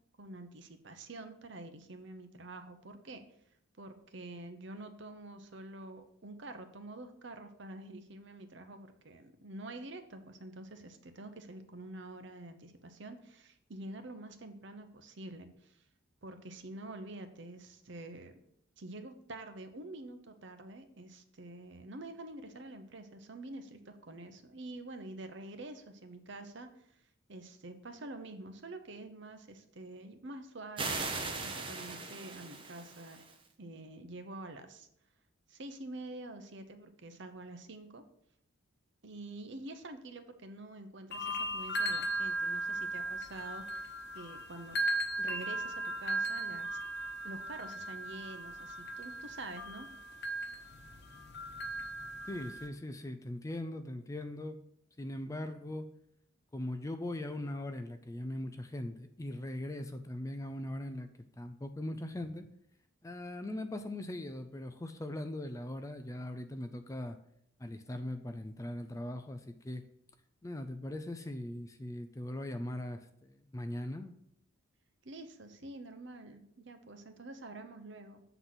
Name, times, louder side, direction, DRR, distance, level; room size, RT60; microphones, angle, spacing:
voice 1, 0.2-3.2 3.8-15.8 16.2-18.5 18.8-27.0 27.3-33.2 33.6-34.9 35.5-38.0 39.0-44.8 45.2-46.8 47.2-49.9 75.0-78.2, right 2 dB, 55° right, 8 dB, 0.8 m, -47 dB
sound 1, 30.8-33.3, right 3 dB, 25° right, 0.7 m, -39 dB
sound 2, 41.1-52.7, right 1 dB, 50° left, 1.0 m, -37 dB
voice 2, 52.3-54.6 55.0-55.9 56.5-61.1 61.4-62.5 63.0-67.2 67.6-69.9 70.4-74.1, left 1 dB, 15° left, 9 dB, 0.4 m, -40 dB
7.8 x 4.0 x 6.0 m, 0.72 s
head